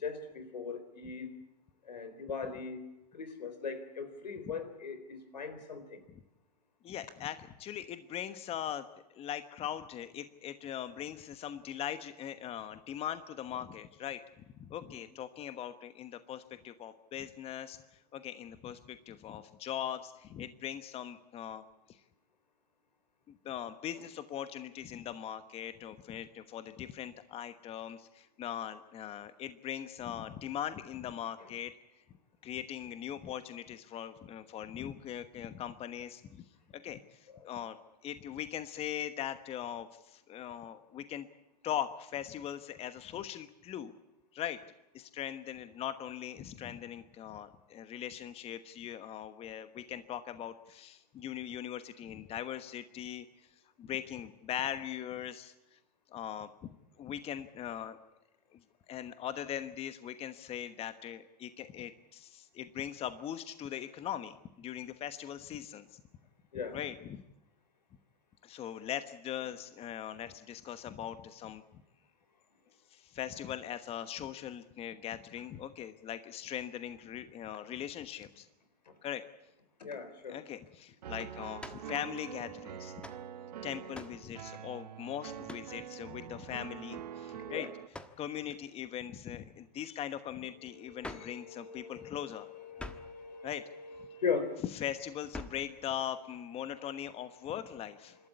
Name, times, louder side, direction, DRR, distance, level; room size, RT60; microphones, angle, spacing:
voice 1, 0.0-1.3 1.9-2.9 3.1-6.0 14.9-15.0 37.3-37.4 66.5-66.8 78.9-79.0 79.8-80.4 87.4-87.7 90.9-94.6, left 5 dB, 85° left, 10 dB, 3.9 m, -39 dB
voice 2, 6.8-8.9 9.1-22.0 23.3-31.7 32.4-36.5 36.7-37.8 38.0-41.3 41.6-43.9 44.3-44.6 44.9-53.2 53.8-55.8 56.1-56.7 57.0-58.0 58.5-58.6 58.9-66.0 66.7-67.2 68.4-71.8 72.9-78.5 79.0-79.2 80.3-83.0 83.6-87.7 88.2-92.5 93.4-93.6 94.1-94.2 94.7-98.2, left 10 dB, 30° left, 11 dB, 1.2 m, -40 dB
Piano, 81.0-87.9, right 10 dB, 75° right, 1.3 m, -45 dB
sound 1, 81.6-81.9 83.0-83.2 83.9-84.2 85.5-85.7 87.9-88.2 91.0-91.4 92.8-93.2 95.3-95.7, left 2 dB, 5° left, 1.4 m, -45 dB
27.0 x 12.5 x 9.7 m, 0.94 s
hypercardioid pair, 110°, 21 cm